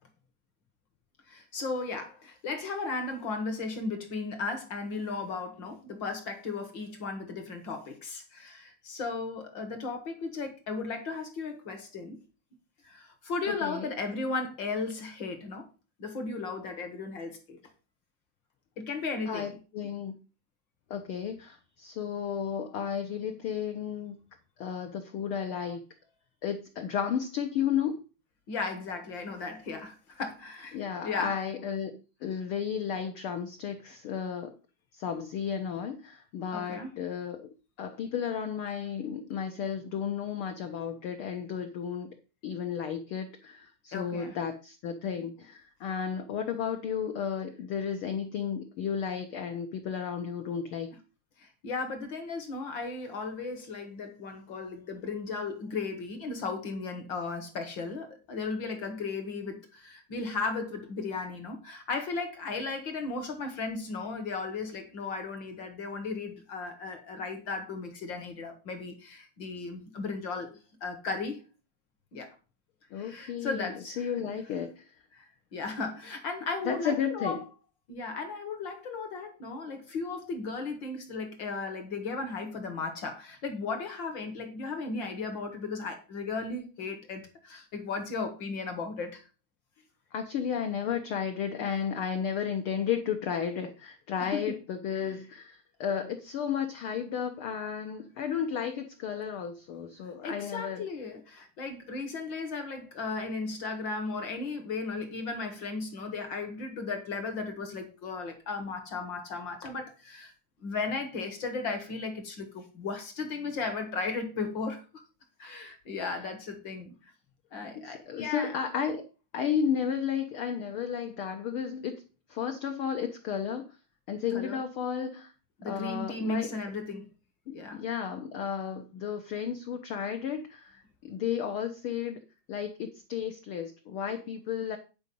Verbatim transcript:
So yeah, let's have a random conversation between us, and we'll know about no the perspective of each one with the different topics. So uh, the topic which I, I would like to ask you a question: food you love that Okay. everyone else hate? No, the food you love that everyone else hate. It can be I anything. think, okay. So I really think uh, the food I like, it's a drumstick, you know? Yeah, exactly. I know that. Yeah, Yeah, yeah. I uh, very like drumsticks, uh, sabzi and all, Okay. but uh, uh, people around my myself don't know much about it and they don't even like it. So Okay. that's the thing. And what about you? Uh, there is anything you like and people around you don't like? Yeah, but the thing is, no, I always like that one called like the brinjal gravy in the South Indian uh, special. There will be like a gravy with, we'll have it with biryani, no. I feel like I like it, and most of my friends know they always like, no, I don't need that. They only read uh, uh, raita to mix it and eat it up. Maybe the brinjal uh, curry. Yeah. So Okay, that's so you like it. yeah, and I would That's a like to good know. thing. Yeah, and I would like to know that no, like few of the girly things like uh, like they gave an hype for the matcha. Like, what do you have? Any, like, do you have any idea about it? Because I really hate it. Like, what's your opinion about it? Actually, I never tried it and I never intended to try it, try it because uh, it's so much hyped up and I don't like its color also. So I never. Exactly. Like recently, I've like uh, in Instagram or any way, no, like even my friends know they hyped it to that level that it was like uh, like uh, matcha, matcha, matcha. But when I tasted it, I feel like it's like a worst thing which I ever tried it before. Yeah, that's the thing. Uh, I, So, so yeah, I, I I never like I never like that because it's first of all it's color and second color, of all the green uh tea mix my and everything. Yeah. yeah uh the friends who tried it they all said like it's tasteless. Why people like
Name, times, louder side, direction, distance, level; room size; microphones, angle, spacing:
voice 1, 1.3-12.2 12.8-15.7 16.0-17.6 18.8-19.5 28.5-31.4 36.5-37.0 43.9-44.4 51.4-71.4 72.1-72.3 73.0-74.4 75.1-77.4 77.9-89.2 91.6-91.7 94.2-94.6 94.9-95.2 100.2-110.3 110.6-114.8 115.4-116.9 117.5-118.6 124.3-124.6 125.6-127.0 127.5-127.8, left 4 dB, 50° left, 1.5 m, -36 dB
voice 2, 13.6-13.9 19.3-20.2 20.9-24.2 24.6-25.8 26.4-28.0 30.7-34.5 34.9-37.5 37.8-42.1 42.4-50.9 72.9-74.8 76.7-77.4 90.1-100.8 117.7-119.0 119.3-121.9 122.3-123.6 124.1-125.3 125.6-126.5 127.5-132.2 132.5-134.8, left 8 dB, 65° left, 1.4 m, -33 dB
9.9 x 5.0 x 5.3 m
omnidirectional pair, 3.4 m